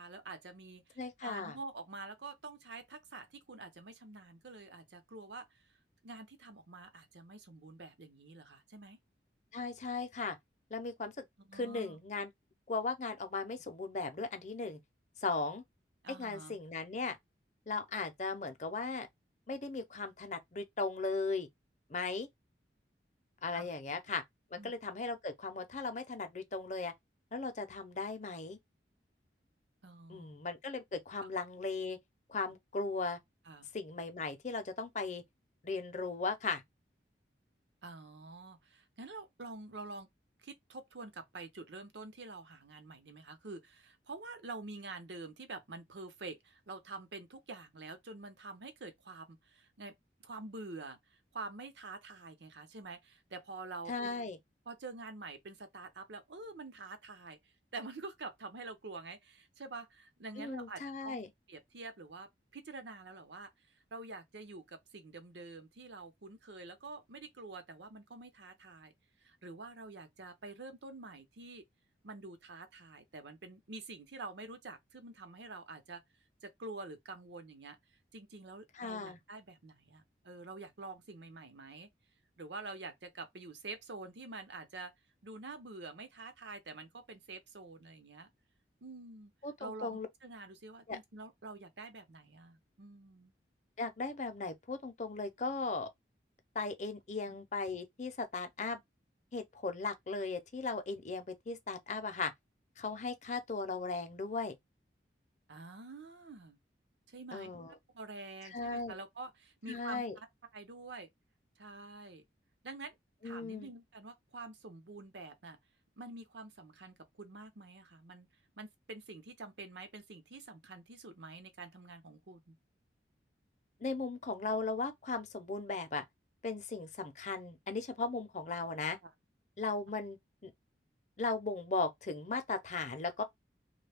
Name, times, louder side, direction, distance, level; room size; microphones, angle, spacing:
voice 1, 0.0-5.6 6.0-9.0 11.4-12.0 16.0-16.6 23.5-24.0 24.6-24.7 29.8-30.3 31.2-31.3 33.5-33.7 37.8-40.1 40.4-49.9 50.2-54.2 54.7-57.4 57.7-61.2 61.5-68.9 69.2-71.6 72.0-76.0 76.4-77.8 78.1-81.9 82.4-84.9 85.2-88.3 88.8-89.3 89.6-93.3 105.5-106.6 107.1-107.5 107.9-110.3 110.5-111.1 111.6-112.2 112.6-113.0 113.2-115.6 116.0-118.3 118.6-122.6 129.0-129.1, right 3 dB, 75° right, 0.8 m, -47 dB
voice 2, 1.0-1.6 9.5-10.4 10.7-11.2 11.5-12.3 12.7-14.8 15.2-15.6 16.1-17.2 17.7-19.1 19.5-21.5 21.9-22.3 23.4-24.2 24.5-26.9 27.3-28.6 30.1-32.0 32.3-33.2 33.7-35.2 35.6-36.6 53.9-54.4 60.4-61.3 78.7-79.2 89.4-90.1 90.9-91.0 93.8-95.9 96.5-98.8 99.3-102.3 102.8-104.6 107.3-107.7 108.5-108.9 109.7-110.2 113.2-113.7 123.8-126.0 126.4-129.0 129.6-130.5 131.2-133.2, left 3 dB, 40° left, 0.6 m, -37 dB
3.1 x 2.3 x 3.4 m
head